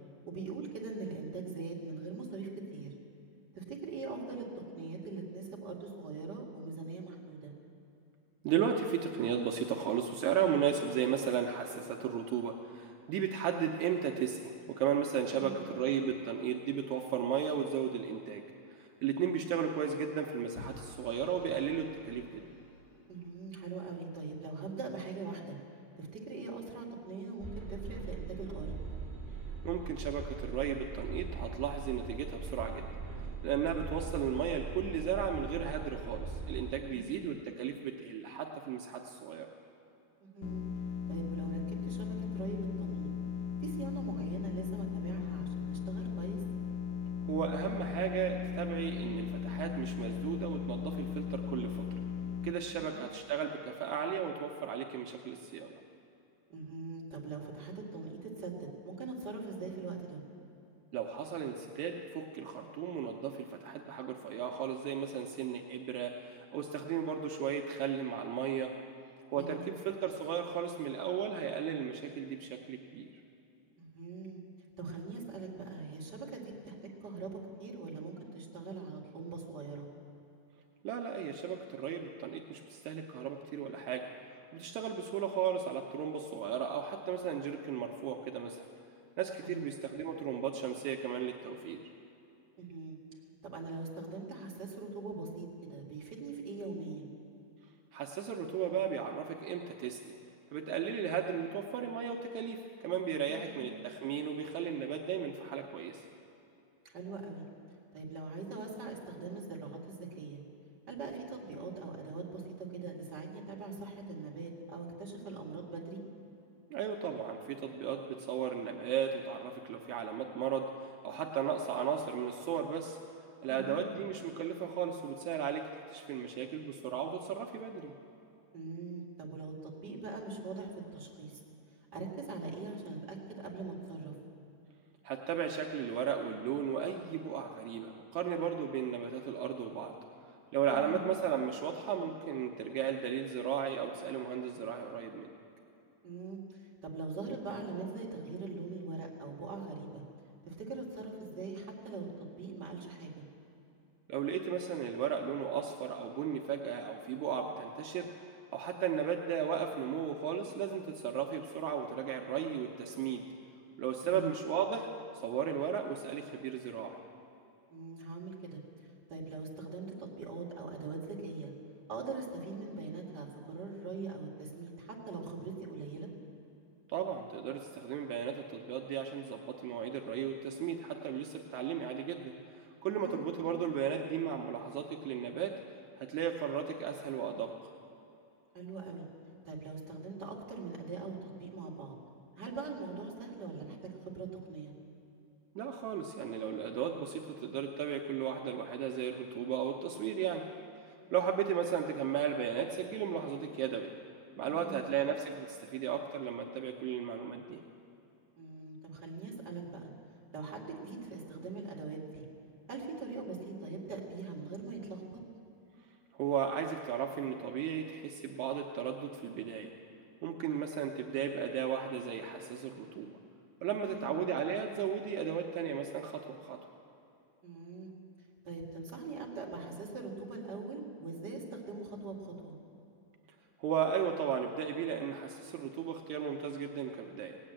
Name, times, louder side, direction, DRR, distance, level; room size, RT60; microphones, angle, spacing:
voice 1, 0.3-2.9 3.5-4.5 4.8-7.5 15.3-15.7 23.1-25.6 26.0-28.7 36.9-37.3 40.2-40.6 41.1-43.1 43.6-46.4 52.7-52.9 56.5-60.2 69.3-69.7 73.8-74.4 74.8-76.8 77.0-79.9 89.4-89.7 92.6-93.0 93.4-97.1 103.3-103.6 106.8-107.5 107.9-110.4 110.9-116.0 123.5-123.8 128.5-131.3 131.9-134.2 140.7-141.0 146.0-150.0 150.4-153.3 164.0-164.4 167.7-168.6 169.1-171.5 171.9-176.1 183.0-183.3 188.5-189.1 189.4-191.9 192.4-193.8 194.0-194.7 204.4-204.9 208.3-209.9 210.3-212.2 212.7-215.2 223.8-224.1 227.4-227.9 228.4-232.6, right 4 dB, 35° right, -2 dB, 2.5 m, -42 dB
voice 2, 8.4-18.4 18.7-22.4 29.6-32.9 33.2-39.5 47.3-51.9 52.4-55.7 60.9-68.7 69.3-73.1 80.8-84.1 84.5-88.6 89.2-91.8 97.9-100.2 100.5-106.1 116.7-123.0 123.4-127.9 135.0-140.0 140.5-145.3 154.1-158.1 158.5-163.3 163.8-164.9 165.1-167.0 176.9-185.6 186.0-187.5 195.6-200.4 200.8-203.9 204.4-207.6 216.1-219.7 220.2-223.2 223.6-226.6 233.6-237.4, right 8 dB, 80° right, 2 dB, 2.0 m, -35 dB
Vehicle / Engine, 20.6-23.6, left 2 dB, 65° left, 2.1 m, -51 dB
sound 1, 27.4-36.8, right 4 dB, 55° right, 0.6 m, -41 dB
sound 2, 40.4-52.5, left 7 dB, 85° left, 2.2 m, -37 dB
17.5 x 8.7 x 8.8 m, 2.8 s
omnidirectional pair, 3.5 m